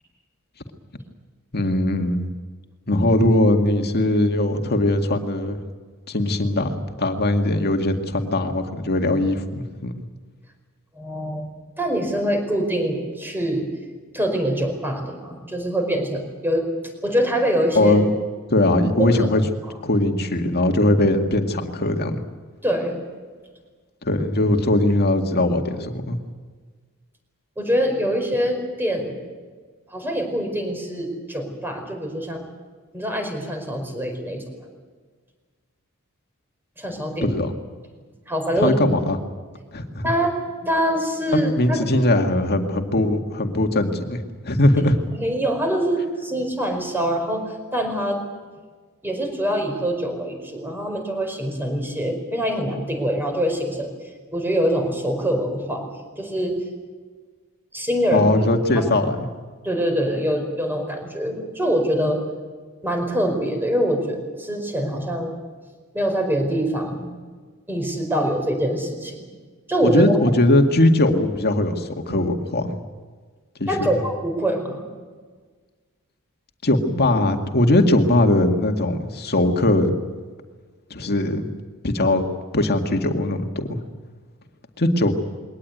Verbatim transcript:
嗯，然后如果你是有特别穿的精心打打扮一点，有一点穿搭的话，可能就会聊衣服。嗯，哦，但你是会固定去特定的酒吧的吗？就是会变成有，我觉得台北有一些哦，对啊，我以前会去固定去，然后就会被变常客这样。对，对，就我坐进去，他就知道我要点什么了。我觉得有一些店好像也不一定是酒吧，就比如说像你知道爱情串烧之类的那种吗？串烧店。不知道好，反正他在干嘛我啊？它它他是它名字听起来很很很不很不正经诶。没有，它就是吃串烧，然后但它也是主要以喝酒为主，然后他们就会形成一些，因为它也很难定位，然后就会形成，我觉得有一种熟客文化，就是新的人哦，你说介他们绍来，对对对对，有有那种感觉，就我觉得蛮特别的，因为我觉得之前好像没有在别的地方意识到有这件事情，就我觉得我觉得，我觉得居酒屋比较会有熟客文化，的确。但酒吧不会嘛，酒吧，我觉得酒吧的那种熟客就是比较不像居酒屋那么多。就酒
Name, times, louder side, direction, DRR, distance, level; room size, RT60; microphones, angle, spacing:
voice 1, 1.5-2.3 2.9-5.6 6.1-10.0 17.7-18.1 18.5-19.4 19.8-22.2 24.0-26.2 37.2-37.5 38.6-39.2 39.7-40.1 41.3-45.0 58.1-59.3 69.8-72.8 73.6-73.9 76.6-79.9 80.9-81.5 81.8-82.2 82.5-83.8 84.8-85.1, left 1 dB, 45° left, 5 dB, 2.1 m, -20 dB
voice 2, 11.0-11.5 11.8-13.6 14.1-16.7 17.0-17.9 19.0-19.3 22.6-23.0 27.6-29.2 29.9-32.4 32.9-34.4 36.8-37.3 38.3-38.7 40.0-40.3 40.6-42.1 45.1-48.2 49.0-53.9 54.3-55.8 56.2-56.5 57.7-58.8 59.6-62.2 62.8-65.3 65.9-67.1 67.7-69.2 69.7-70.0 73.7-74.8 81.0-81.1, equal, 10° right, 4 dB, 5.0 m, -24 dB
22.0 x 18.5 x 9.5 m, 1.5 s
head